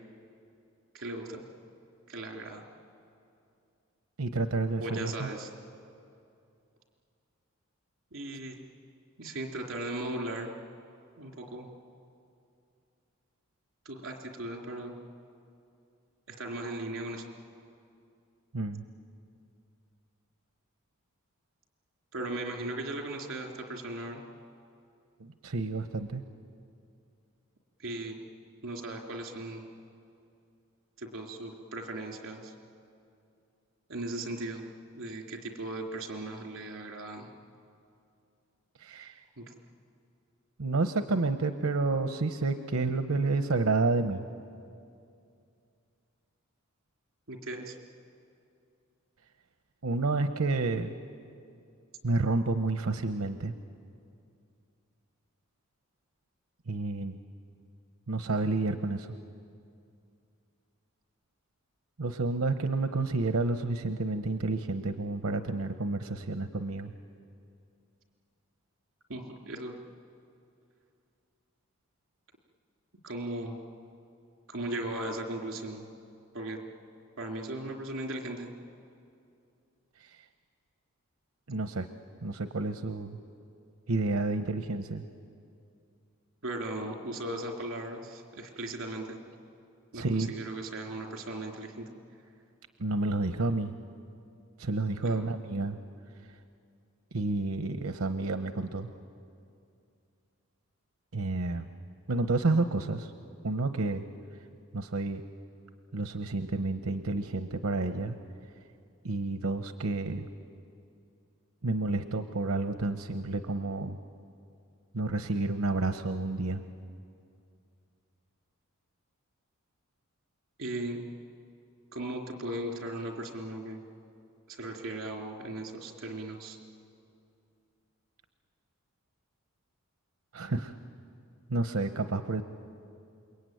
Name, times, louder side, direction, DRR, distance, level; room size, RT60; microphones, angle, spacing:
voice 1, 0.9-1.4 2.1-2.7 4.8-5.5 8.1-8.5 9.2-10.5 11.2-11.7 13.8-14.9 16.3-17.3 22.1-24.2 27.8-28.2 28.6-29.6 31.0-32.5 33.9-34.6 34.9-37.3 39.4-39.5 47.3-47.8 69.1-69.8 73.0-73.6 74.5-75.9 76.3-76.6 77.2-78.5 86.4-89.2 89.9-91.9 95.0-95.2 120.6-121.0 121.9-123.8 124.5-126.6, right 1 dB, 65° right, 1 dB, 3.2 m, -37 dB
voice 2, 4.2-5.3 18.5-18.8 25.2-26.2 38.8-39.2 40.6-44.2 49.8-50.9 52.0-53.5 56.7-57.2 58.1-59.1 62.0-66.9 81.5-81.9 82.2-83.2 83.9-85.0 89.9-90.3 92.8-93.7 94.6-95.8 97.1-98.9 101.1-101.7 102.1-103.1 103.4-104.0 104.7-105.2 105.9-108.2 109.0-110.3 111.6-114.0 114.9-116.6 130.3-130.7 131.5-132.4, right 3 dB, 80° right, 8 dB, 0.9 m, -30 dB
28.5 x 22.5 x 9.3 m, 2.5 s
head